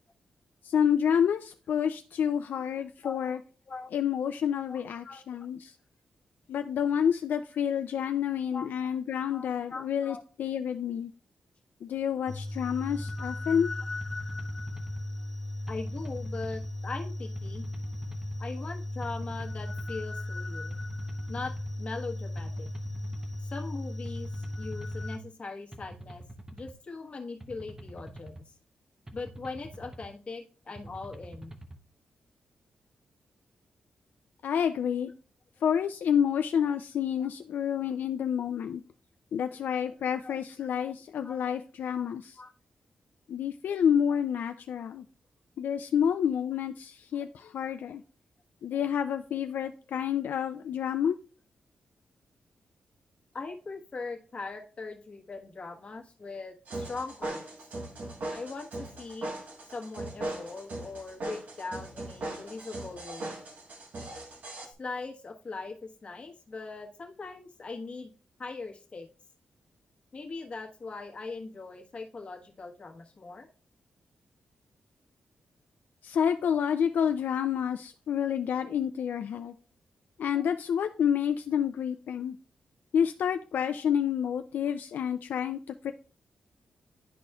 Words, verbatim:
Some dramas push too hard for emotional reactions, but the ones that feel genuine and grounded really stay with me. Do you watch dramas often? I do, but I'm picky. I want drama that feels real, not melodramatic. Some movies use unnecessary sadness just to manipulate the audience. But when it's authentic, I'm all in. I agree. Forced emotional scenes ruin in the moment. That's why I prefer slice of life dramas. They feel more natural. The small moments hit harder. Do you have a favorite kind of drama? I prefer character driven dramas with strong arcs. I want to see someone evolve or break down in a believable way. Slice of life is nice, but sometimes I need higher stakes. Maybe that's why I enjoy psychological dramas more. Psychological dramas really get into your head, and that's what makes them gripping. You start questioning motives and trying to pre-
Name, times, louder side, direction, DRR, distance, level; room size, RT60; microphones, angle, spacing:
voice 1, 0.6-3.4 3.9-5.7 6.5-11.1 11.8-13.7 34.4-35.1 35.6-38.8 39.3-42.3 43.3-45.0 45.6-48.0 48.6-51.2 76.0-79.5 80.2-82.4 82.9-85.9, left 8 dB, 80° left, 8 dB, 0.3 m, -29 dB
voice 2, 3.0-3.3 3.7-3.9 4.7-5.2 8.5-8.7 9.3-10.2 13.2-13.3 15.7-17.7 18.4-20.8 21.3-22.7 23.4-26.2 26.5-28.5 29.1-31.6 40.2-40.4 41.2-41.4 41.9-42.1 42.4-42.5 53.3-57.7 58.3-59.3 59.7-63.4 64.6-68.1 68.4-69.1 70.1-73.5, left 3 dB, 40° left, 2 dB, 1.3 m, -40 dB
sound 1, 12.3-25.2, left 1 dB, 15° left, 0.8 m, -36 dB
sound 2, 13.0-13.4 14.0-15.0 15.7-16.7 17.4-18.4 19.0-20.1 20.7-21.7 22.4-23.4 24.1-25.1 25.7-26.8 27.4-28.4 29.1-30.1 30.7-31.8, right 1 dB, 20° right, 0.7 m, -46 dB
sound 3, 56.7-64.7, right 2 dB, 60° right, 1.4 m, -39 dB
11.0 x 4.2 x 2.3 m, 0.37 s
wide cardioid pair, 115°, 3 cm